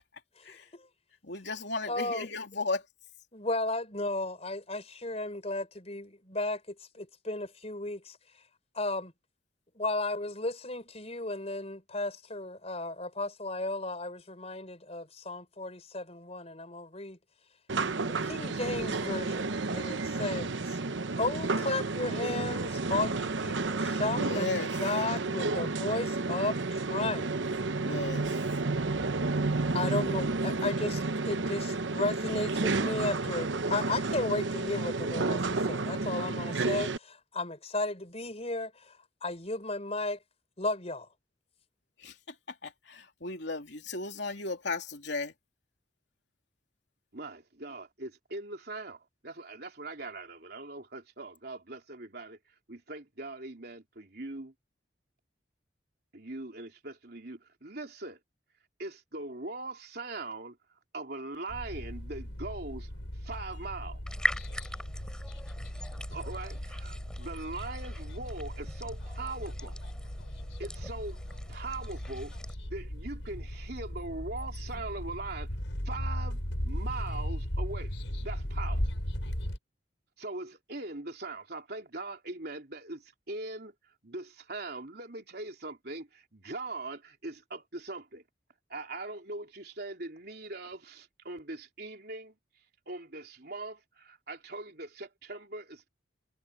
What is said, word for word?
We just wanted to oh, hear your voice. Well, I no, I, I sure am glad to be back. It's it's been a few weeks. Um, while I was listening to you and then Pastor uh, or Apostle Iola, I was reminded of Psalm forty-seven one, and I'm gonna read the King James version, and it says, "Oh, clap your hands, all you people! Shout unto Yes. God with the voice of triumph." Yes. I don't know. I I just it just resonates with me after. I, I can't wait to hear what the Lord has to say. That's all I'm gonna say. I'm excited to be here. I yield my mic. Love y'all. We love you too. What's on you, Apostle J? My God, it's in the sound. That's what that's what I got out of it. I don't know about y'all. God bless everybody. We thank God, amen, for you, you, and especially you. Listen, it's the raw sound of a lion that goes five miles. All right? The lion's roar is so powerful. It's so powerful that you can hear the raw sound of a lion five miles away. That's power. So it's in the sound. So I thank God, amen, that it's in the sound. Let me tell you something. God is up to something. I, I don't know what you stand in need of on this evening, on this month. I told you that September is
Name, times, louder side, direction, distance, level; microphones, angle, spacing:
voice 1, 1.3-2.8 24.2-24.7 27.7-28.2 42.0-42.1 42.6-45.3, left 3 dB, 65° left, 3.2 m, -35 dB
voice 2, 1.9-2.3 3.3-8.2 8.7-9.1 9.7-17.2 18.2-20.8 21.2-27.3 27.5-27.6 29.7-38.9 39.2-40.2 40.6-41.1, left 2 dB, 35° left, 4.8 m, -34 dB
sound 1, 17.7-37.0, right 3 dB, 80° right, 1.0 m, -31 dB
voice 3, 47.1-52.4 52.7-54.5 56.1-58.2 58.8-60.6 60.9-62.9 63.2-64.0 66.1-69.8 70.6-71.2 71.5-72.3 72.7-75.5 75.8-78.9 80.2-83.7 84.0-88.2 88.7-92.3 92.8-95.9, right 2 dB, 55° right, 3.4 m, -41 dB
sound 2, 61.5-79.6, equal, 85° left, 4.9 m, -37 dB
sound 3, 64.1-72.5, left 1 dB, 5° left, 4.6 m, -41 dB
head